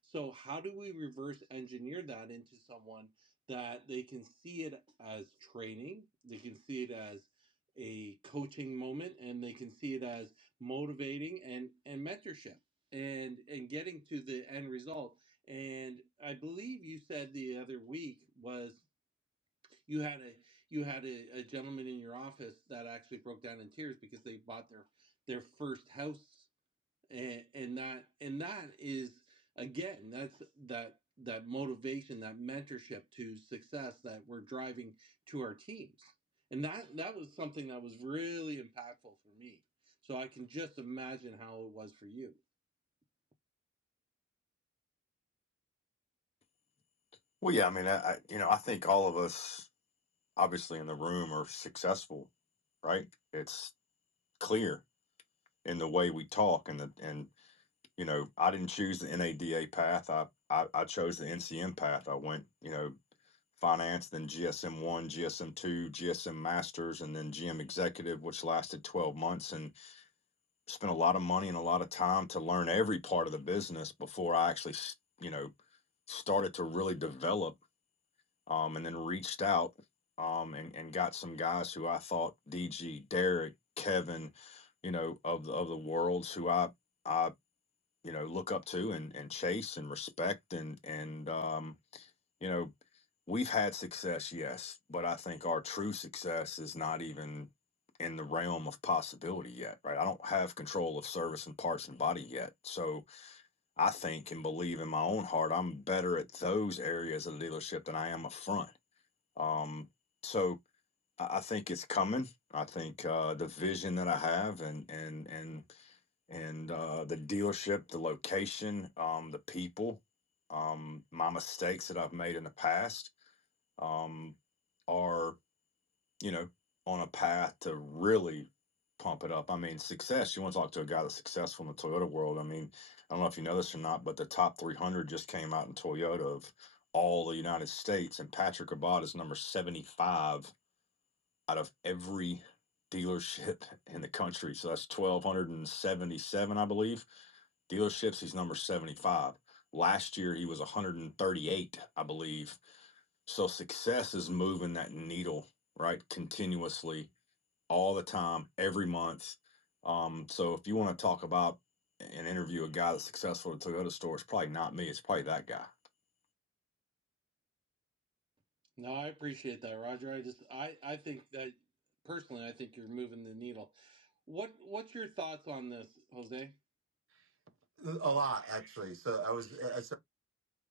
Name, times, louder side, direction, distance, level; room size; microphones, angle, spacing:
voice 1, 0.0-7.3 7.8-12.6 12.9-18.8 19.7-26.5 27.1-36.1 36.5-39.6 40.0-42.3 168.8-171.5 172.0-176.5 178.2-178.4 179.5-179.6, right 3 dB, 25° right, 0.5 m, -44 dB
voice 2, 47.4-49.7 50.4-52.2 52.8-53.1 53.3-53.7 54.4-54.8 55.6-57.3 58.0-63.0 63.6-70.0 70.7-74.9 75.2-75.5 76.1-77.5 78.5-79.7 80.2-86.7 87.0-87.3 88.0-92.1 92.4-92.7 93.3-97.5 98.0-103.4 103.8-108.7 109.4-109.8 110.2-110.6 111.2-115.9 116.3-120.0 120.5-123.0 123.8-124.3 124.9-125.3 126.2-126.5 126.9-128.5 129.0-140.5 141.5-142.5 142.9-147.3 147.7-152.9 153.3-155.5 155.8-157.1 157.7-159.3 159.8-161.5 162.0-165.7, left 4 dB, 30° left, 0.7 m, -35 dB
voice 3, 177.8-179.9, right 4 dB, 80° right, 1.0 m, -35 dB
4.8 x 2.3 x 3.4 m
head